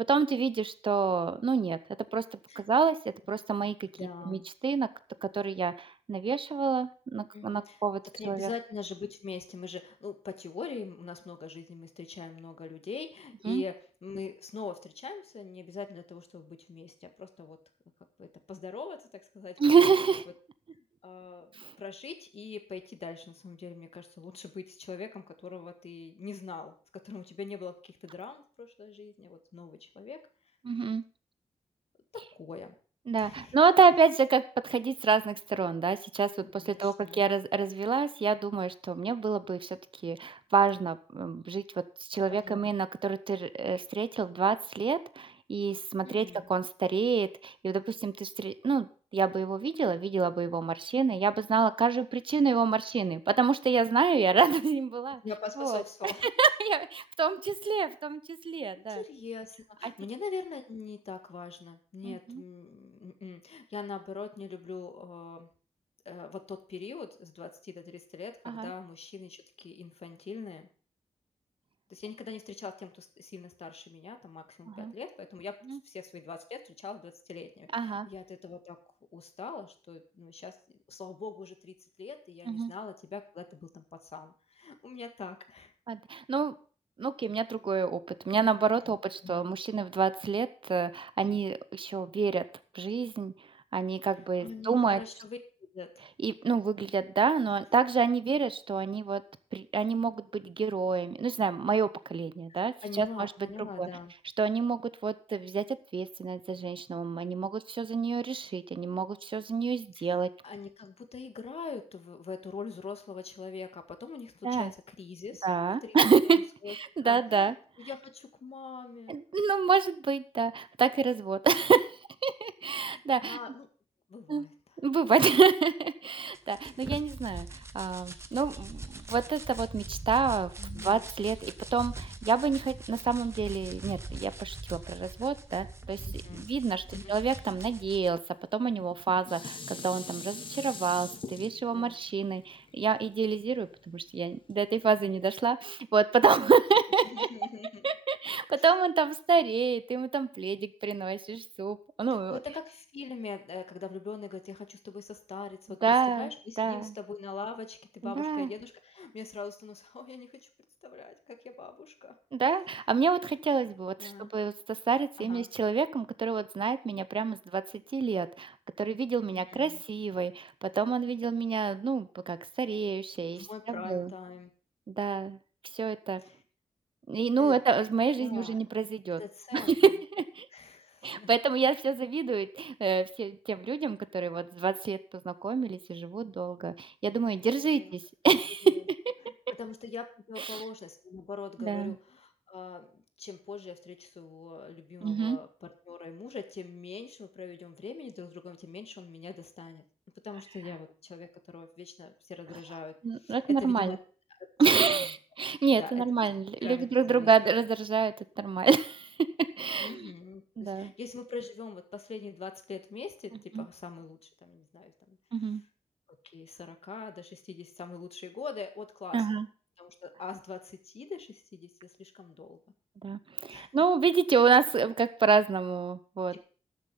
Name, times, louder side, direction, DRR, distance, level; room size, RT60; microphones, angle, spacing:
voice 1, 0.1-1.8 2.1-3.9 4.3-4.9 5.2-8.5 13.4-13.6 19.6-20.2 21.6-21.7 30.6-31.0 33.1-39.8 40.0-48.9 49.1-55.2 55.6-55.8 56.4-59.0 59.8-59.9 62.0-62.4 68.5-68.7 74.7-74.9 75.7-75.8 77.7-78.1 82.5-82.7 85.9-86.5 87.0-92.4 92.7-93.3 93.7-95.0 96.2-99.2 99.5-103.3 103.6-103.9 104.4-110.3 114.4-114.7 115.4-116.4 116.7-117.5 119.1-121.9 122.2-123.4 124.3-124.4 124.8-136.0 136.3-136.8 137.1-138.2 138.5-147.3 147.8-152.4 155.8-156.3 156.6-156.9 158.0-158.5 162.3-167.6 167.9-174.1 174.9-175.4 175.7-176.2 177.1-179.2 179.5-180.5 181.0-185.0 185.2-188.7 190.4-190.6 191.6-192.0 195.0-195.4 203.0-204.0 204.6-209.1 209.6-210.1 210.6-210.9 213.5-213.6 215.3-215.6 219.1-219.5 223.0-226.3, right 5 dB, 50° right, 15 dB, 0.7 m, -28 dB
voice 2, 4.0-4.5 7.3-7.8 8.2-17.6 18.2-19.9 21.0-21.5 21.8-30.2 32.1-32.7 33.2-33.6 36.4-37.2 42.4-42.7 46.0-46.5 55.2-56.3 58.7-65.5 66.0-70.7 71.9-75.6 75.8-78.8 79.1-80.6 80.9-85.7 88.8-89.0 89.2-89.5 94.4-95.4 95.7-95.9 102.5-104.1 109.9-115.5 115.8-116.0 116.3-116.7 117.0-119.2 122.9-123.7 124.1-124.8 126.7-126.8 130.6-131.0 136.1-136.5 136.9-137.2 141.7-142.0 145.6-145.8 147.1-147.9 148.6-148.7 152.1-160.5 160.8-162.1 164.0-164.3 165.2-165.5 169.3-169.8 173.3-174.5 176.2-176.4 177.4-177.6 178.2-178.6 179.2-179.7 180.5-181.3 187.6-187.9 188.6-188.8 189.2-199.8 200.2-204.0 204.3-204.4 204.8-205.1 205.8-206.0 206.6-207.3 209.8-215.6 216.3-219.4 219.8-222.6 223.5-223.7 226.3-226.4, left 5 dB, 65° left, 7 dB, 1.8 m, -43 dB
sound 1, 126.3-138.1, right 2 dB, 25° right, 1.1 m, -42 dB
Dishes pots and pans, 138.7-144.0 144.5-144.6, left 4 dB, 50° left, 1.4 m, -43 dB
13.0 x 7.7 x 5.5 m, 0.40 s
wide cardioid pair, 150°, 11 cm